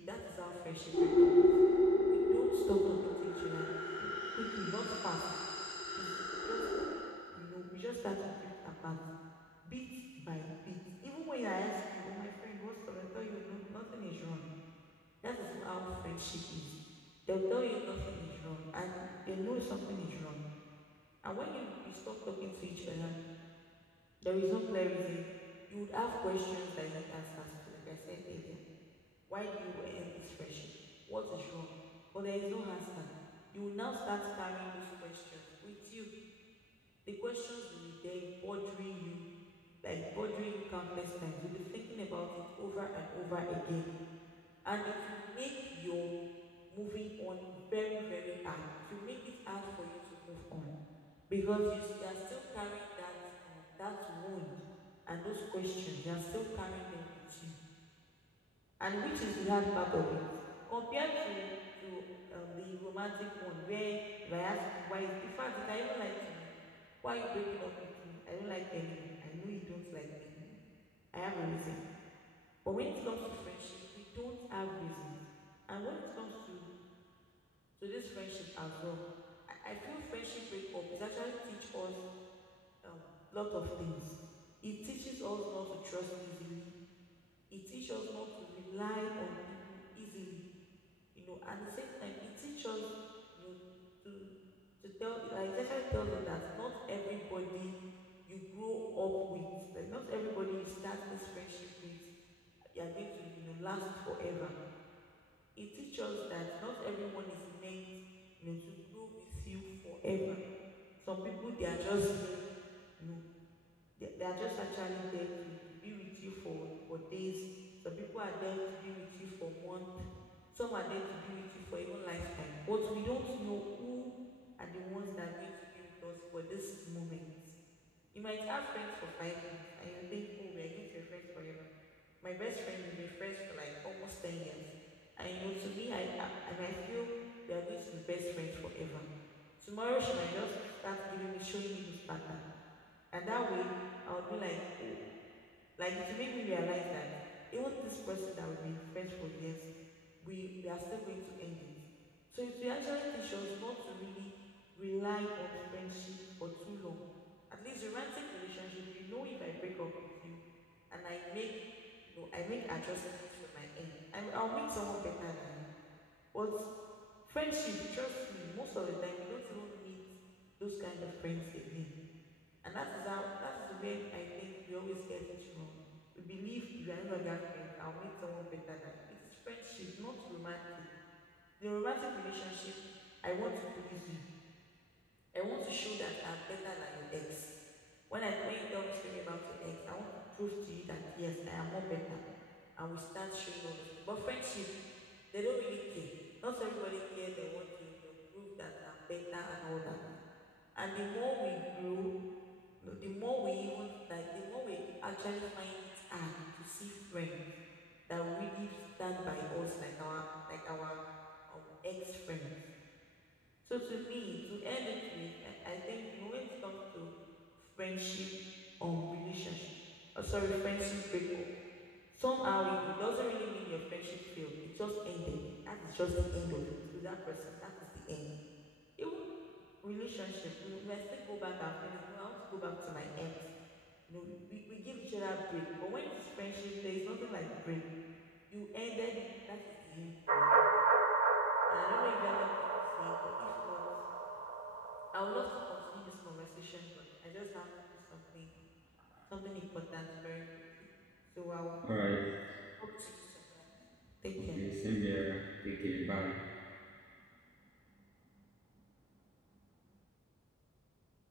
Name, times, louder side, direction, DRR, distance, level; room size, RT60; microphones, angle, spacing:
voice 1, 0.1-1.5 2.1-3.7 4.0-5.3 5.9-6.7 7.3-9.0 9.6-10.8 11.0-14.5 15.2-16.7 17.3-20.4 21.2-23.2 24.2-25.3 25.7-28.6 29.3-30.7 31.1-31.7 32.1-33.1 33.5-36.1 37.1-39.3 39.8-42.3 42.6-43.9 44.6-46.1 46.7-49.2 49.4-50.7 51.3-54.5 55.1-57.6 58.8-60.2 60.7-61.6 61.8-64.0 64.2-66.5 67.0-67.7 68.0-70.6 71.1-71.8 72.7-75.2 75.7-76.7 77.8-79.0 79.6-82.0 82.8-84.1 84.6-86.7 87.5-90.4 91.2-92.9 93.4-93.6 94.0-94.3 95.0-97.7 98.3-99.4 99.7-102.0 102.7-104.5 105.6-107.8 108.4-110.4 111.0-112.5 113.0-113.2 114.0-115.6 115.8-117.4 117.8-120.1 120.5-124.1 124.6-127.2 128.1-131.7 132.2-134.6 135.2-137.1 137.5-139.1 139.6-140.5 140.8-142.4 143.1-143.7 144.1-145.0 145.8-147.1 147.5-149.6 150.2-151.7 152.3-154.3 154.8-157.0 157.5-159.9 160.2-160.4 160.9-161.5 162.1-165.7 166.3-166.6 167.3-170.0 170.6-171.9 172.6-175.8 176.1-179.1 179.5-180.6 181.6-182.8 183.2-184.2 185.3-187.5 188.1-190.1 190.3-192.2 192.8-194.7 195.3-196.1 196.4-200.0 200.8-202.1 202.8-206.3 206.6-207.4 208.1-211.0 211.5-212.5 213.7-217.1 217.8-218.3 218.8-219.7 220.1-221.5 222.1-225.4 225.7-228.3 229.0-229.3 229.8-233.3 234.1-237.8 238.5-240.5 241.7-242.7 243.0-243.8 245.1-247.7 248.1-248.5 249.3-250.4 250.8-250.9 251.4-251.8 252.8-253.6 254.2-254.6, equal, 10° left, -3 dB, 4.5 m, -42 dB
sound 1, 0.9-6.9, left 1 dB, 25° left, 7.4 m, -32 dB
sound 2, 240.3-245.9, right 3 dB, 35° right, 1.5 m, -33 dB
voice 2, 251.8-252.2 254.6-256.5, right 1 dB, 15° right, -6 dB, 1.8 m, -37 dB
29.0 x 10.5 x 9.9 m, 2.3 s
head